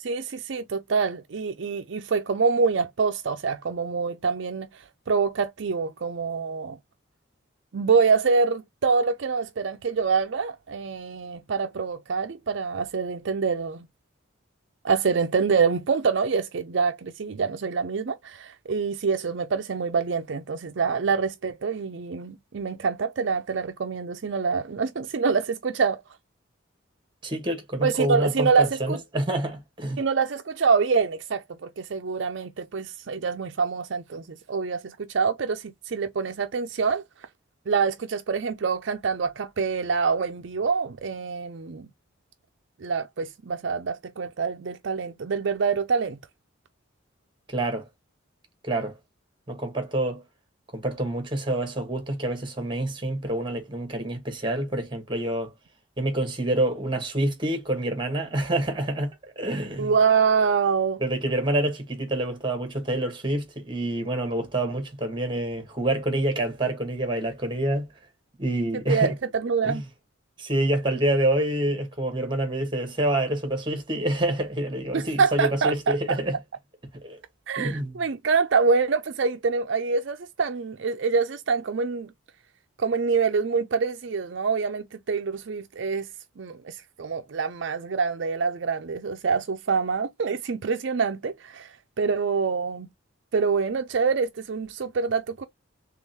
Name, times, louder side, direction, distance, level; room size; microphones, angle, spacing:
voice 1, 0.0-6.8 7.7-13.9 14.8-26.0 27.8-29.0 30.0-37.0 37.7-41.9 42.8-46.2 59.8-61.0 68.7-69.8 74.9-76.2 77.5-82.1 82.8-86.1 86.4-92.9 93.3-95.4, right 5 dB, 60° right, 0.5 m, -25 dB
voice 2, 27.2-30.0 47.5-47.9 48.6-48.9 49.5-50.2 50.7-55.5 56.0-59.9 61.0-67.9 68.4-69.1 69.6-69.8 70.4-76.4 77.0-77.2 77.6-78.0, right 1 dB, 25° right, 1.3 m, -27 dB
3.7 x 3.5 x 2.8 m
head